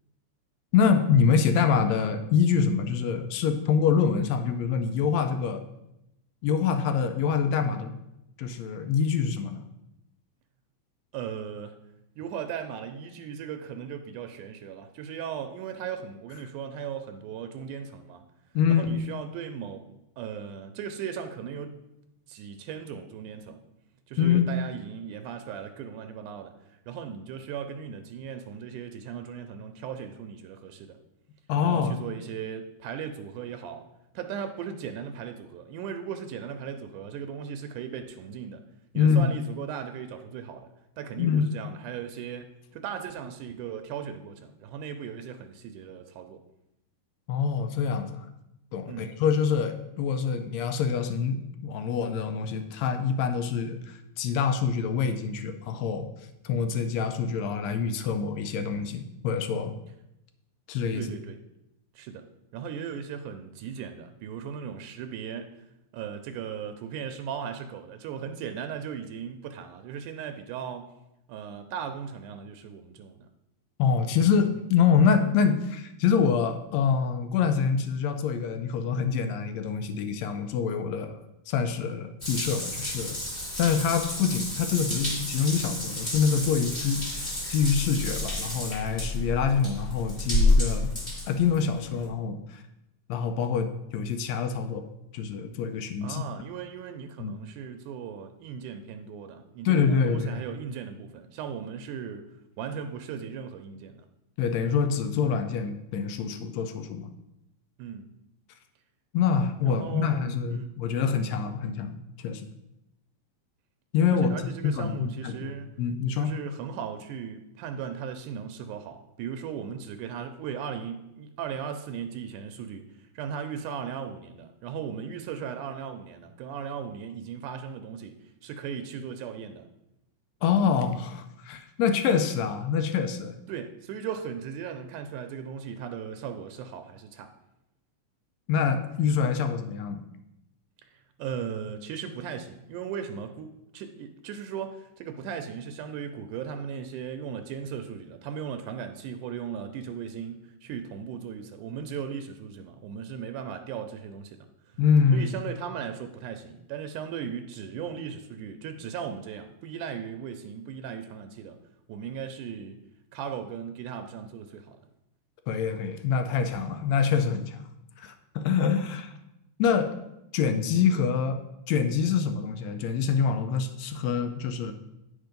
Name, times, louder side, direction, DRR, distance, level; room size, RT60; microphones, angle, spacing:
voice 1, 0.7-5.6 6.4-7.9 8.4-9.6 18.6-19.0 24.2-24.5 31.5-32.0 39.0-39.3 41.2-41.5 47.3-48.3 48.7-56.1 56.4-59.7 60.7-61.0 73.8-81.2 81.5-83.2 83.6-90.9 91.3-92.6 93.1-94.8 95.1-96.2 97.2-97.4 99.7-100.4 104.4-107.1 109.1-112.5 113.9-115.5 115.8-116.3 130.4-133.3 138.5-140.0 154.8-155.3 165.5-167.6 168.0-169.1 169.6-169.9 170.3-171.4 171.7-174.7, left 6 dB, 80° left, 8 dB, 1.6 m, -25 dB
voice 2, 11.1-11.8 12.2-18.2 18.7-19.8 20.2-21.8 22.3-23.6 24.1-31.0 31.6-33.9 34.1-38.6 38.9-40.7 41.0-46.4 48.9-49.1 60.9-61.4 62.0-62.3 62.5-65.6 65.9-70.9 71.3-73.3 96.0-102.3 102.6-104.1 107.8-108.1 109.7-110.8 114.1-115.7 116.2-129.7 133.5-137.3 140.8-154.8 155.1-161.6 161.9-162.8 163.1-164.8, right 7 dB, 85° right, 7 dB, 2.1 m, -37 dB
Water tap faucet / Bathtub (filling or washing) / Drip, 82.2-92.1, left 1 dB, 15° left, 2.5 m, -29 dB
9.1 x 4.5 x 5.1 m, 0.87 s
omnidirectional pair, 3.6 m